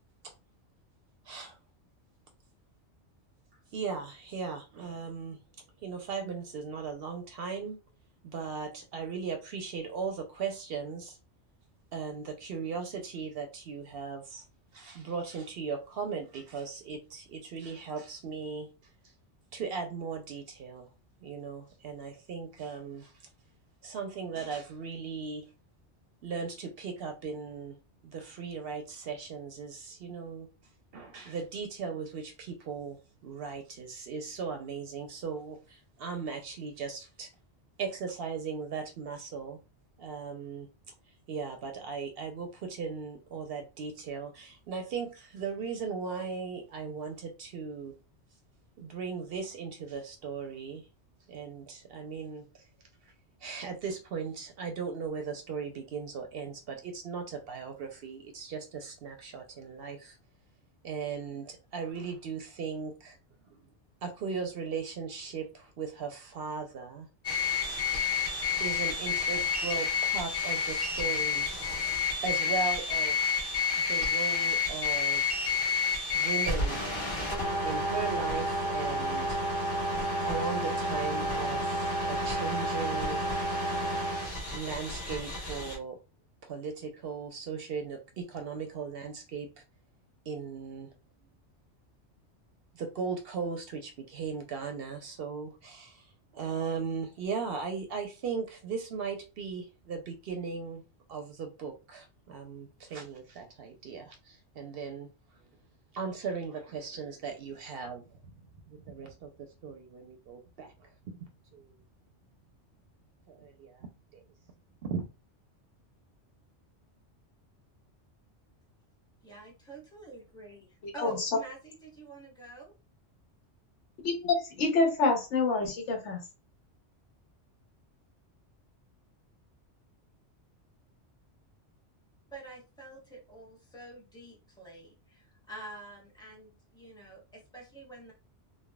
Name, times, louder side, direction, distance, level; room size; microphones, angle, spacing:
voice 1, 1.3-1.6 3.7-5.4 5.8-7.8 8.2-11.2 11.9-14.4 14.7-18.7 19.5-20.9 21.2-23.3 23.8-25.5 26.2-30.5 30.9-37.3 37.8-39.6 40.0-40.7 41.3-48.0 48.8-50.9 51.3-52.7 53.4-60.2 60.8-63.2 63.5-63.6 64.0-67.1 68.6-71.5 72.2-73.4 73.7-75.5 76.1-76.8 77.6-79.4 79.7-83.2 84.5-86.0 86.4-89.5 90.3-90.9 92.7-100.8 101.1-105.1 105.9-110.9 111.5-111.8 113.3-113.9 114.1-114.2 114.9-115.0, right 5 dB, 65° right, 0.7 m, -38 dB
sound 1, 67.2-85.8, left 3 dB, 60° left, 1.4 m, -30 dB
voice 2, 119.2-120.7 120.9-122.7 132.3-138.1, right 3 dB, 5° left, 0.8 m, -47 dB
voice 3, 120.8-121.3 124.0-126.2, left 3 dB, 80° left, 1.1 m, -27 dB
3.3 x 2.1 x 2.2 m
omnidirectional pair, 1.2 m